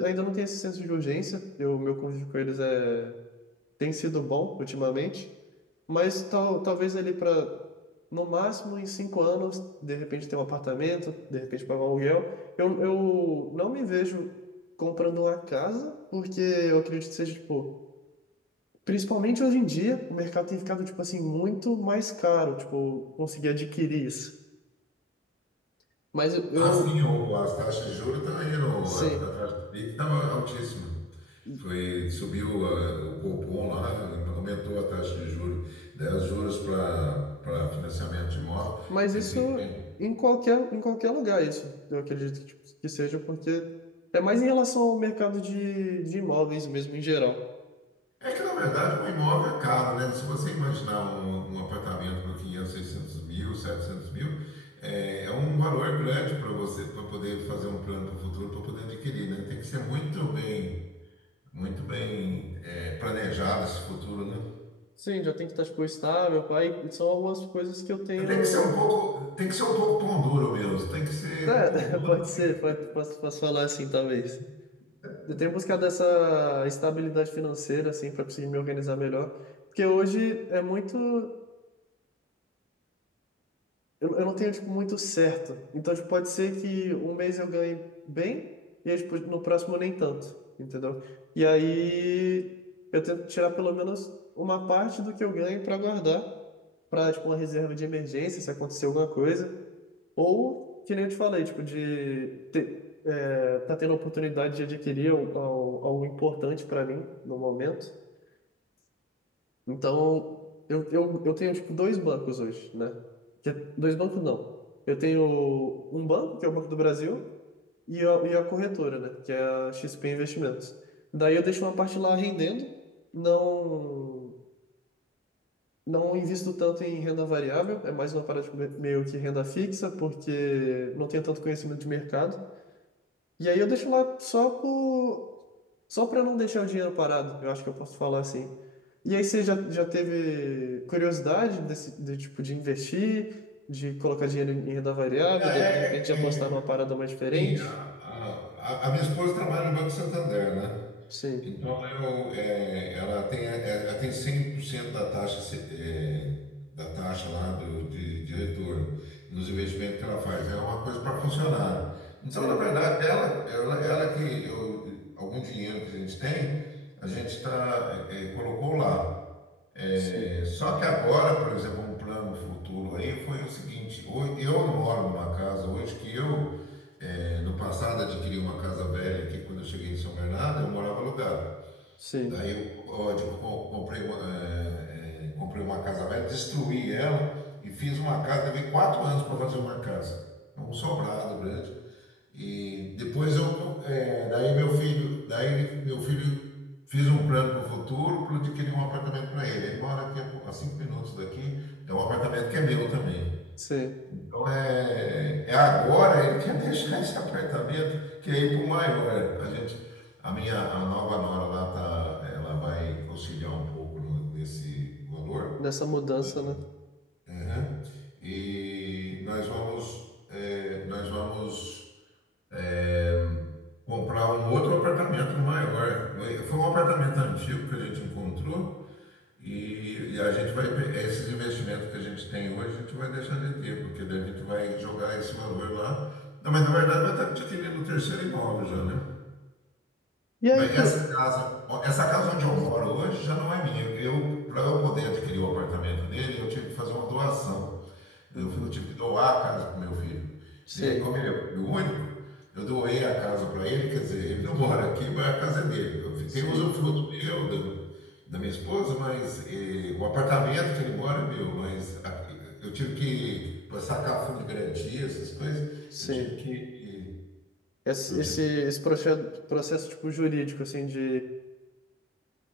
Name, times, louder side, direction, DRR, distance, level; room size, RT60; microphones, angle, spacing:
voice 1, 0.0-3.1 3.8-5.2 5.9-7.5 8.1-12.3 12.6-14.3 14.8-17.7 18.9-24.3 26.1-26.8 28.9-29.2 31.5-31.6 38.3-38.5 38.9-39.6 40.0-42.3 42.8-43.6 44.1-47.4 65.0-68.8 71.5-74.3 75.3-79.3 79.8-81.3 84.0-87.8 88.1-88.4 88.8-90.2 90.6-91.0 91.4-92.4 92.9-94.0 94.4-96.2 96.9-99.5 100.2-100.6 100.9-102.7 103.0-107.8 109.7-110.2 110.7-112.9 113.4-114.4 114.9-117.2 117.9-120.7 121.1-122.7 123.1-124.3 125.9-132.3 133.4-135.2 135.9-138.5 139.0-143.2 143.7-147.5 151.1-151.4 162.4-162.6 170.1-170.3 182.0-182.3 203.6-203.9 215.6-216.6 240.4-240.9 248.3-248.7 250.7-251.0 256.5-256.6 265.9-266.3 267.9-271.2, left 2 dB, 55° left, 7 dB, 1.1 m, -27 dB
voice 2, 26.5-30.9 31.6-39.8 48.2-60.7 61.5-64.5 68.2-72.1 72.3-72.5 75.0-75.4 145.4-146.6 147.3-150.8 151.4-156.4 156.7-166.6 167.0-169.1 169.7-176.5 177.0-181.5 182.3-187.3 187.6-190.1 190.6-191.7 192.3-196.4 196.9-203.3 204.1-215.5 217.3-217.8 218.2-220.0 220.3-221.8 222.5-223.4 223.9-228.7 229.4-239.0 240.5-250.3 250.7-252.0 252.5-257.8 258.3-267.1 268.1-268.4, left 1 dB, 70° left, -4 dB, 6.5 m, -29 dB
16.5 x 15.5 x 3.8 m, 1.1 s
head